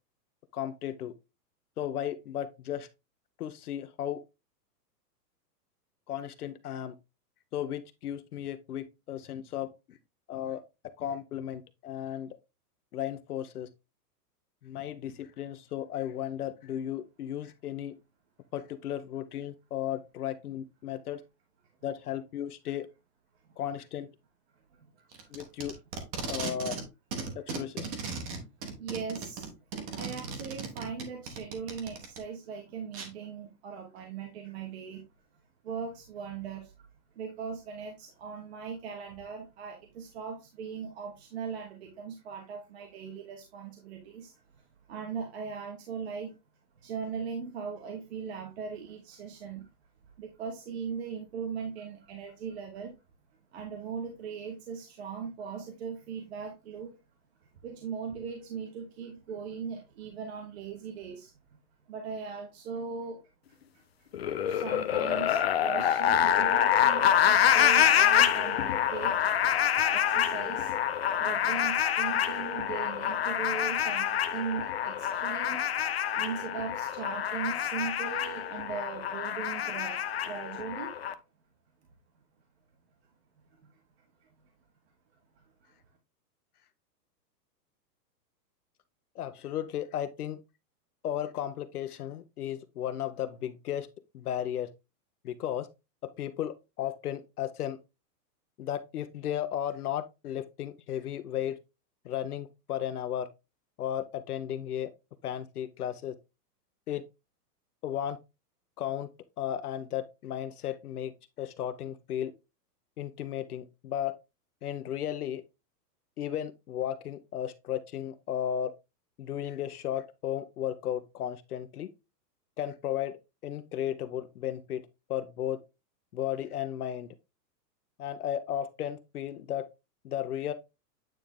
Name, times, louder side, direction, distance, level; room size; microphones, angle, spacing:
voice 1, 0.5-1.1 1.8-2.9 3.4-4.2 6.1-6.9 7.5-10.0 10.3-10.6 11.0-12.3 12.9-13.7 14.6-17.9 18.5-21.2 21.8-22.9 23.6-24.1 25.3-25.8 26.3-26.8 27.3-27.9 89.1-90.4 91.0-93.9 94.1-94.7 95.2-95.7 96.2-97.8 98.6-101.6 102.0-103.3 103.8-104.9 105.2-106.1 106.9-107.0 107.8-108.2 108.8-109.1 109.4-112.3 113.0-114.1 114.6-115.4 116.2-118.7 119.2-121.9 122.6-123.2 123.4-125.6 126.1-127.1 128.0-129.6 130.0-130.5, left 10 dB, 65° left, 0.8 m, -34 dB
Packing tape duct tape, 25.1-26.9 27.1-32.2 32.9-33.1, right 4 dB, 20° right, 1.0 m, -37 dB
voice 2, 28.8-29.5 29.9-35.0 35.6-36.7 37.1-44.3 44.9-46.4 46.8-49.7 50.2-53.0 53.5-56.9 57.6-61.3 61.9-63.2 63.7-63.8 64.4-69.2 69.9-70.7 71.2-75.7 76.2-81.0 84.2-84.3, right 6 dB, 40° right, 1.2 m, -39 dB
sound 1, 64.1-81.1, left 9 dB, 40° left, 0.5 m, -27 dB
9.0 x 3.3 x 3.7 m
hypercardioid pair, 170°, 49 cm